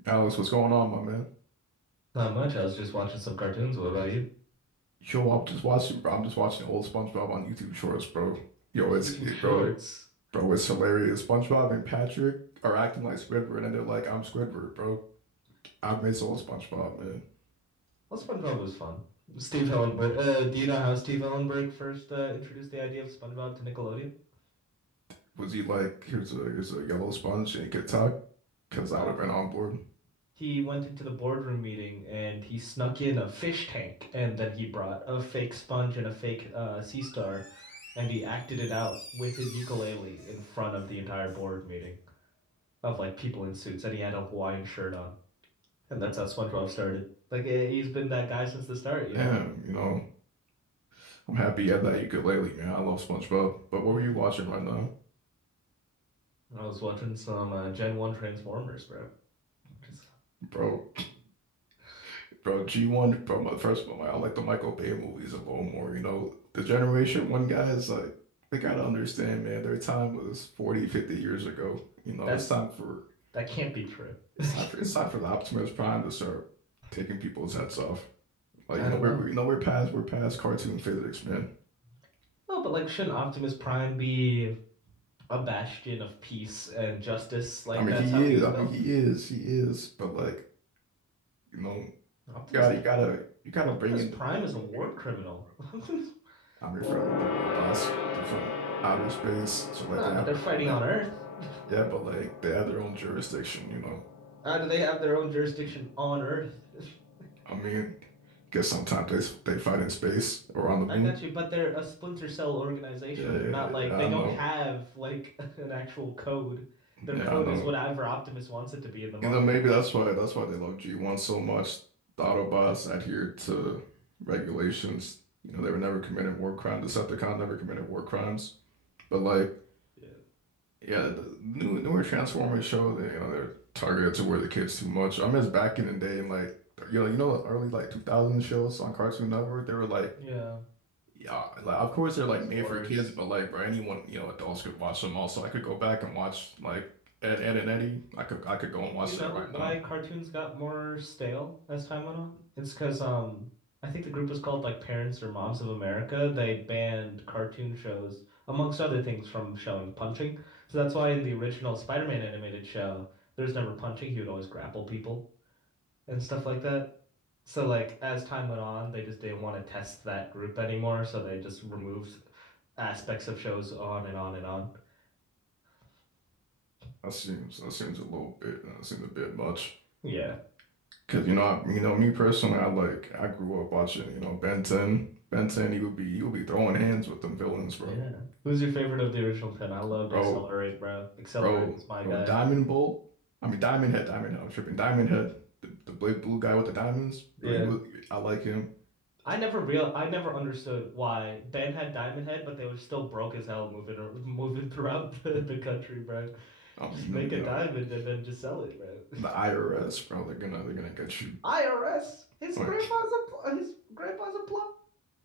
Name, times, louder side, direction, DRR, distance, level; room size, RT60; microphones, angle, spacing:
voice 1, 0.0-1.3 5.0-8.4 8.7-9.7 10.3-12.3 12.6-15.0 15.8-17.2 25.4-28.1 28.7-29.8 49.1-50.1 50.9-54.9 60.5-61.1 62.0-66.3 66.5-68.1 68.5-73.0 74.4-76.4 76.9-78.1 78.7-81.5 87.7-90.3 91.5-91.9 92.5-93.2 93.5-94.4 96.6-98.5 98.8-100.2 100.6-100.7 101.7-104.0 107.5-107.9 108.5-111.1 113.2-114.4 117.1-117.7 119.2-121.8 122.2-123.8 124.2-125.1 125.4-128.5 129.1-129.5 130.8-133.5 133.7-136.5 136.8-140.1 141.2-146.8 147.2-148.0 148.3-149.7 177.0-179.7 181.1-185.1 185.3-188.0 190.1-190.4 191.4-191.7 192.0-193.0 193.4-195.4 195.7-197.8 198.1-198.7 205.3-205.4 206.8-207.6 209.2-211.4 212.6-212.9, right 4 dB, 60° right, 2 dB, 0.5 m, -29 dB
voice 2, 2.1-4.2 9.0-10.0 18.1-19.0 19.3-24.1 29.0-29.3 30.4-41.9 42.8-45.1 45.9-47.0 47.3-49.4 53.9-54.2 56.5-59.0 59.7-60.1 61.8-62.2 72.3-72.5 73.3-74.1 74.4-74.9 76.8-76.9 78.7-79.3 82.5-84.6 85.3-88.7 92.3-92.7 93.9-96.6 99.9-101.1 101.4-101.9 104.4-106.9 110.9-116.6 117.1-119.8 130.0-130.2 140.2-140.6 142.3-143.1 149.0-153.5 153.8-163.0 163.4-165.2 166.1-166.8 167.5-174.7 176.8-176.9 180.0-180.4 187.8-192.3 197.4-197.7 199.2-209.3 211.4-214.6, equal, 15° right, -2 dB, 1.1 m, -33 dB
Door, 36.9-41.5 41.8-41.9, left 1 dB, 35° left, 0.9 m, -49 dB
Gong, 96.8-106.6 106.9-107.1 107.4-107.5, left 5 dB, 65° left, 0.5 m, -35 dB
2.6 x 2.6 x 2.9 m, 0.43 s
wide cardioid pair, 90°, 31 cm